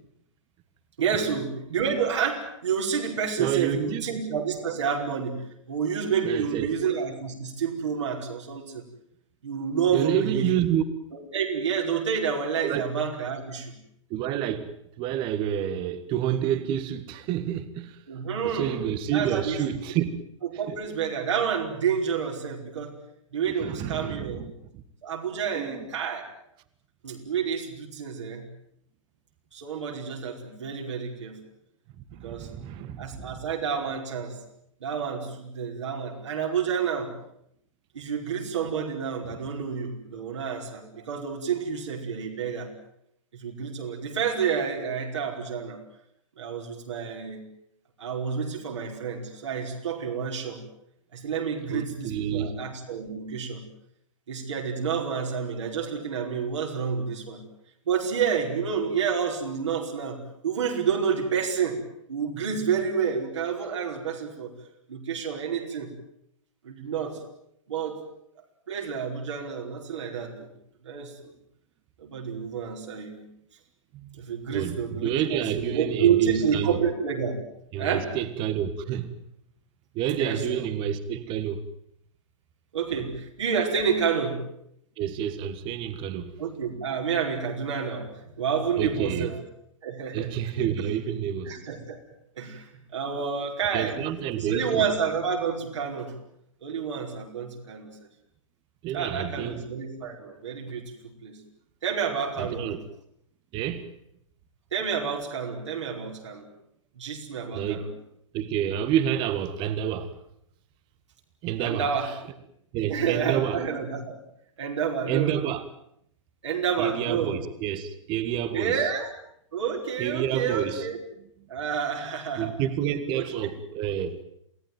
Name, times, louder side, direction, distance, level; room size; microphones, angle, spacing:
voice 1, 1.0-8.8 9.4-10.5 11.1-13.7 18.1-18.8 19.1-19.6 20.5-23.0 23.3-24.5 25.0-26.3 27.0-28.5 29.5-31.4 32.2-32.5 33.0-34.4 34.8-37.2 37.9-42.7 43.3-45.8 46.4-47.4 48.0-50.6 51.1-53.6 54.3-57.4 57.9-61.8 62.1-64.5 64.9-65.9 66.6-67.2 67.7-68.0 68.7-70.5 70.8-71.3 72.0-73.2 74.2-77.4 77.8-78.1 80.2-80.6 82.7-84.5 86.4-89.4 89.8-90.3 90.8-90.9 91.4-92.0 92.3-94.0 94.4-96.2 96.6-97.9 98.9-101.4 101.8-102.8 104.7-106.5 106.9-107.9 111.6-112.2 112.9-114.1 114.6-115.4 116.4-117.4 118.5-119.1 119.5-121.0 121.5-122.6 123.1-123.5, right 6 dB, 65° right, 4.9 m, -29 dB
voice 2, 3.4-4.0 6.2-6.8 9.9-10.8 12.6-12.8 14.1-18.0 18.4-20.2 20.7-20.8 23.6-24.8 25.5-25.9 32.1-33.4 51.7-52.5 73.9-74.1 74.5-76.8 77.7-79.1 79.9-81.6 85.0-86.3 88.8-89.3 90.1-91.5 93.7-94.9 98.8-99.6 102.4-102.8 103.5-103.9 107.5-107.8 108.3-110.1 111.4-111.9 112.7-113.6 115.1-115.6 116.8-118.8 120.0-120.8 122.4-124.2, right 10 dB, 30° right, 1.7 m, -29 dB
28.0 x 17.5 x 9.4 m
figure-of-eight pair, 110°, 17 cm